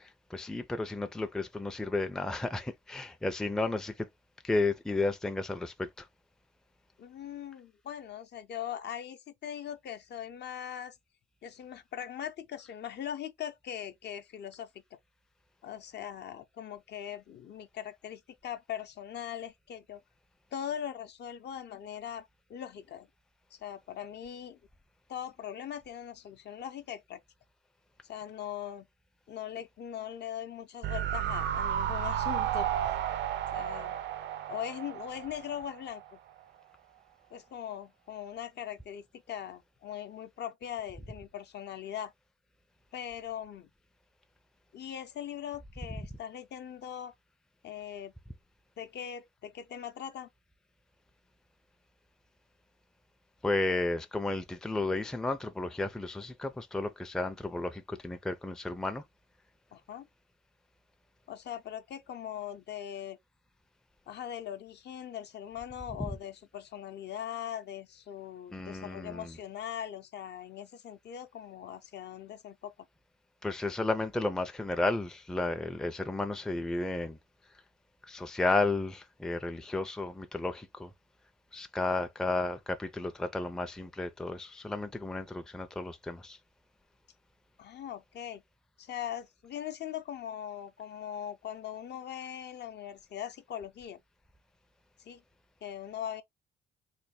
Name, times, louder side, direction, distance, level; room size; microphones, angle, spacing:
voice 1, 0.3-4.1 4.4-6.0 53.4-59.0 66.0-66.1 68.5-69.3 73.4-77.2 78.1-80.9 81.5-86.4, left 2 dB, 5° left, 0.4 m, -33 dB
voice 2, 7.0-11.0 11.4-15.0 15.6-20.0 20.5-23.1 23.5-24.6 25.1-27.2 28.0-28.9 29.3-32.7 33.5-33.9 34.5-36.2 37.3-42.1 42.9-43.7 44.7-47.1 47.6-48.1 48.8-50.3 59.7-60.1 61.3-63.2 64.1-72.7 87.6-88.4 88.8-94.0 95.0-95.2 95.6-96.2, left 9 dB, 60° left, 0.6 m, -40 dB
sound 1, 30.8-36.1 36.4-36.5, right 11 dB, 65° right, 0.5 m, -33 dB
3.3 x 2.2 x 4.1 m
cardioid pair, 90°, 20 cm